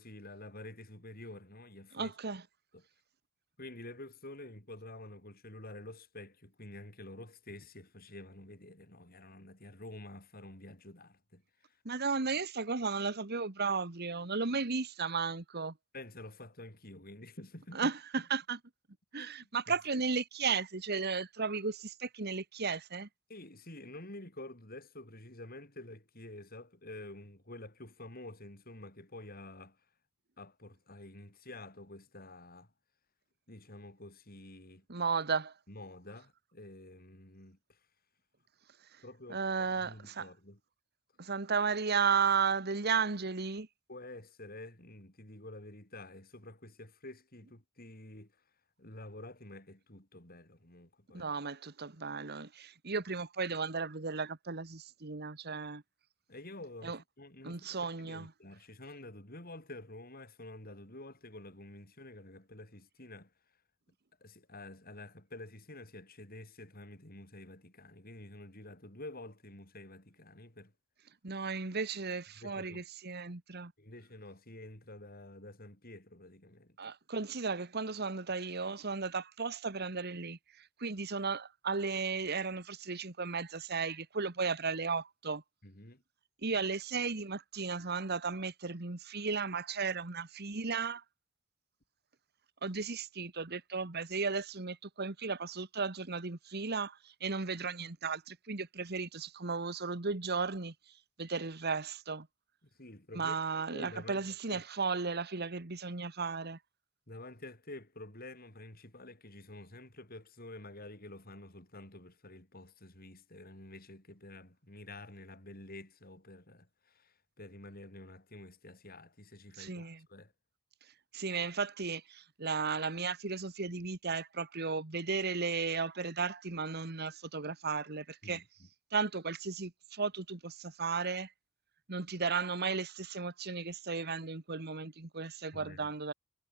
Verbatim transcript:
sì, la la parete superiore, no, gli affreschi Okay. tutto. Quindi le persone inquadravano col cellulare lo specchio, e quindi anche loro stessi, e facevano vedere, no, che erano andati a Roma a fare un viaggio d'arte. Madonna, io sta cosa non la sapevo proprio, non l'ho mai vista manco. Pensa, l'ho fatto anch'io, quindi. Ma proprio nelle chiese, cioè trovi questi specchi nelle chiese? Sì, sì, non mi ricordo adesso precisamente la chiesa, eh, un- quella più famosa, insomma, che poi ha, ha por- ha iniziato questa, diciamo così, Moda. moda. ehm, proprio non Eh, mi Sa- ricordo. Santa Maria degli Angeli? Può essere, mm, ti dico la verità, e sopra questi affreschi tutti lavorati, ma è tutto bello comunque poi. No, ma è tutto bello. Io prima o poi devo andare a vedere la Cappella Sistina, cioè E è io un, non non un so perché devo sogno. andarci, sono andato due volte a Roma e sono andato due volte con la convinzione che la Cappella Sistina, si- a- alla Cappella Sistina si accedesse tramite i Musei Vaticani, quindi mi sono girato due volte i Musei Vaticani, per... No, invece è invece fuori che no, si entra. invece no, si entra da, da San Pietro praticamente. Ah, considera che quando sono andata io, sono andata apposta per andare lì. Quindi sono alle, erano forse le cinque e mezza, sei, che quello poi apre alle otto. Mhm. Io alle sei di mattina sono andata a mettermi in fila, ma c'era una fila. Ho desistito, ho detto, vabbè, se io adesso mi metto qua in fila, passo tutta la giornata in fila e non vedrò nient'altro. E quindi ho preferito, siccome avevo solo due giorni, vedere il resto. Sì, il problema è Ma che poi la Cappella davanti a Sistina è te, folle la fila che bisogna fare. davanti a te il problema principale è che ci sono sempre persone magari che lo fanno soltanto per fare il post su Instagram invece che per ammirarne la bellezza o per, per rimanerne un attimo estasiati, se ci fai Sì. caso, eh. Sì, ma infatti la, la mia filosofia di vita è proprio vedere le opere d'arte ma non fotografarle, perché Mm. tanto qualsiasi foto tu possa fare non ti daranno mai le stesse emozioni che stai vivendo in quel momento in cui le stai Eh, guardando.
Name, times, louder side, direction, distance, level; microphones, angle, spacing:
voice 1, 0.0-2.1 2.7-2.9 3.6-11.8 15.9-17.9 19.1-19.3 19.7-19.8 23.3-29.8 30.4-32.7 33.5-34.9 35.7-37.8 39.0-40.6 43.9-48.3 48.8-51.3 56.3-63.3 64.2-70.7 72.4-72.8 73.8-76.9 85.6-86.0 102.8-103.3 103.7-104.2 104.5-104.6 107.1-120.3 128.2-128.5 135.5-135.9, left 2 dB, 45° left, 6.8 m, -49 dB
voice 2, 1.9-2.4 11.8-15.7 17.7-18.6 19.1-23.1 34.9-35.5 39.3-40.3 41.2-43.7 51.1-55.8 56.8-57.0 57.4-58.3 71.2-73.7 76.8-85.4 86.4-91.0 92.6-100.7 101.2-102.3 103.1-106.6 119.6-120.0 121.1-128.4 128.9-131.3 131.9-136.1, right 5 dB, 50° right, 1.5 m, -35 dB
head